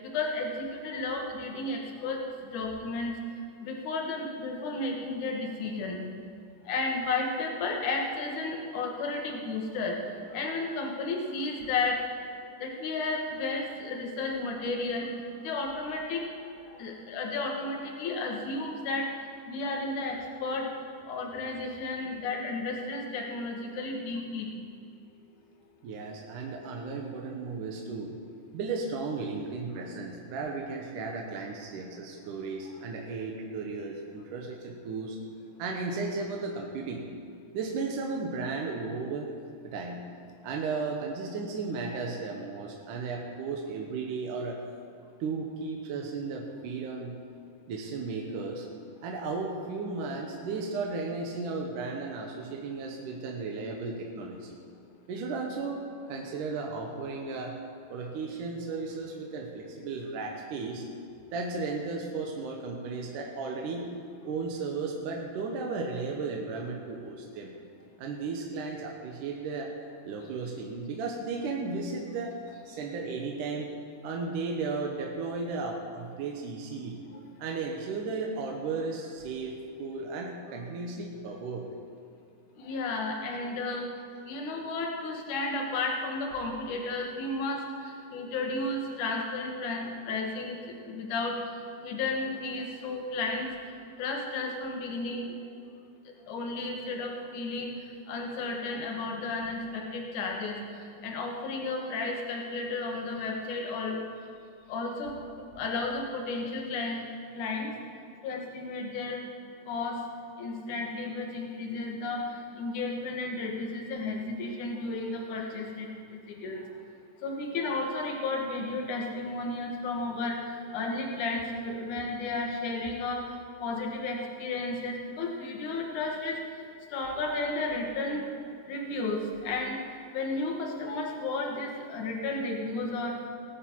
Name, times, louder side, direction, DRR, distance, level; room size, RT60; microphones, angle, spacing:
voice 1, 0.0-3.1 3.6-6.0 6.7-12.0 12.6-15.1 15.4-16.3 16.7-19.1 19.5-20.7 21.0-24.5 59.3-59.4 82.6-83.9 84.2-91.4 91.8-93.5 94.0-95.4 96.3-97.7 98.1-100.6 101.0-104.0 104.7-105.1 105.6-107.0 107.3-107.7 108.2-109.2 109.7-110.0 110.4-116.6 117.2-120.4 120.7-123.2 123.6-126.4 126.9-128.3 128.7-129.8 130.1-133.2, left 3 dB, 55° left, 0 dB, 2.6 m, -33 dB
voice 2, 25.8-28.2 28.5-35.2 35.6-37.1 37.5-39.3 39.6-40.0 40.4-44.6 45.2-47.2 47.7-48.7 49.0-54.6 55.1-55.8 56.1-57.6 57.9-60.8 61.3-63.9 64.2-67.5 68.0-69.7 70.0-73.7 74.0-77.0 77.4-81.7, right 4 dB, 65° right, 1 dB, 2.2 m, -35 dB
19.0 x 10.0 x 4.7 m, 2.2 s
omnidirectional pair, 4.8 m